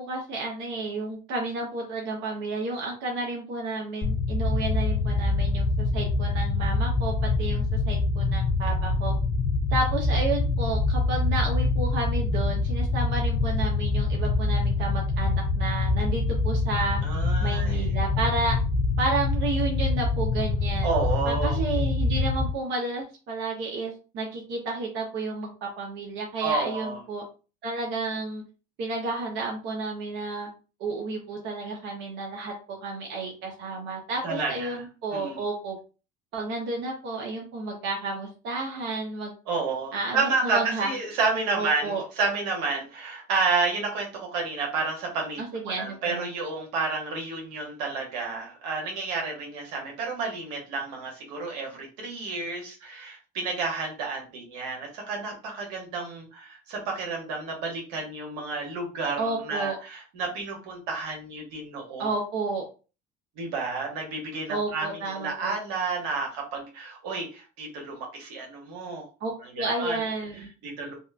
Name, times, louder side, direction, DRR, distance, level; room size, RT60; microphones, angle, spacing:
voice 1, 0.0-7.1 7.4-9.1 9.7-17.0 17.4-18.6 19.0-20.9 21.2-27.2 27.6-28.4 28.8-30.5 30.8-35.8 36.3-39.3 39.9-40.9 41.5-42.0 45.4-46.3 59.2-59.8 62.0-62.6 64.5-65.6 69.2-70.5, right 3 dB, 60° right, -1 dB, 0.8 m, -31 dB
sound 1, 4.0-22.5, left 3 dB, 30° left, 0.4 m, -25 dB
voice 2, 17.0-17.9 20.8-21.6 26.4-27.0 34.2-34.8 35.1-35.4 39.5-45.4 45.8-62.1 63.4-69.1 69.4-70.0 70.6-70.9, right 4 dB, 85° right, 0 dB, 1.2 m, -30 dB
2.9 x 2.4 x 2.3 m, 0.34 s
supercardioid pair, 95°, 21 cm